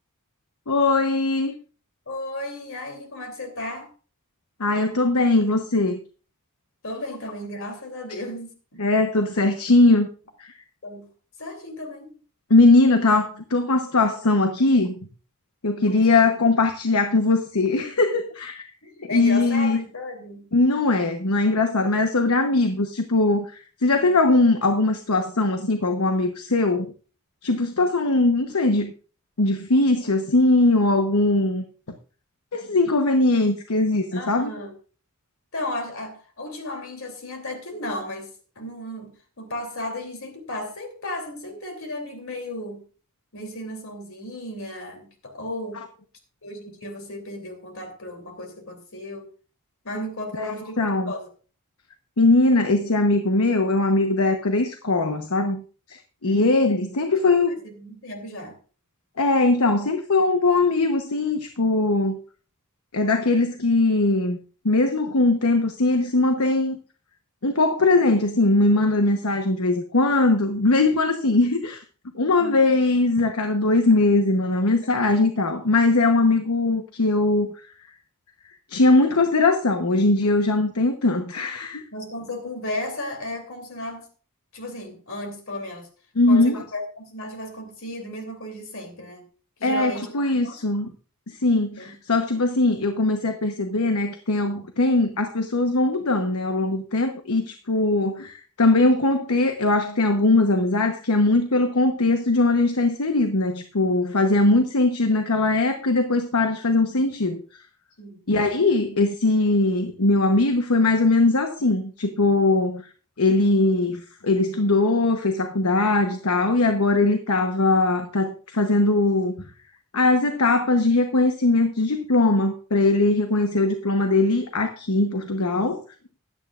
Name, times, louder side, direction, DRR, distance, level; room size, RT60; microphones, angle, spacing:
voice 1, 0.7-1.6 4.6-6.0 8.8-10.1 10.4-10.5 12.5-15.0 15.6-18.7 19.0-19.8 20.5-26.9 27.4-28.9 29.4-31.6 32.5-34.5 50.4-51.1 52.2-55.6 55.9-57.6 59.2-62.2 62.9-64.4 64.6-66.8 67.4-71.8 72.1-77.5 78.7-81.8 86.2-86.6 89.6-90.9 91.3-107.4 108.3-112.8 113.2-119.3 119.9-125.8, left 2 dB, 80° left, 6 dB, 1.0 m, -20 dB
voice 2, 2.1-3.9 6.8-8.8 9.2-9.3 10.8-11.1 11.4-12.2 15.9-16.3 18.8-20.5 34.1-34.7 35.5-42.8 43.3-45.9 46.4-49.3 49.8-51.3 56.2-56.5 57.2-58.6 72.4-72.6 74.8-75.2 81.9-84.1 84.5-85.9 86.3-89.2 89.6-90.1 90.4-90.9 91.8-92.0 108.0-108.2, left 1 dB, 65° left, 4 dB, 3.0 m, -34 dB
16.0 x 11.0 x 2.4 m, 0.37 s
head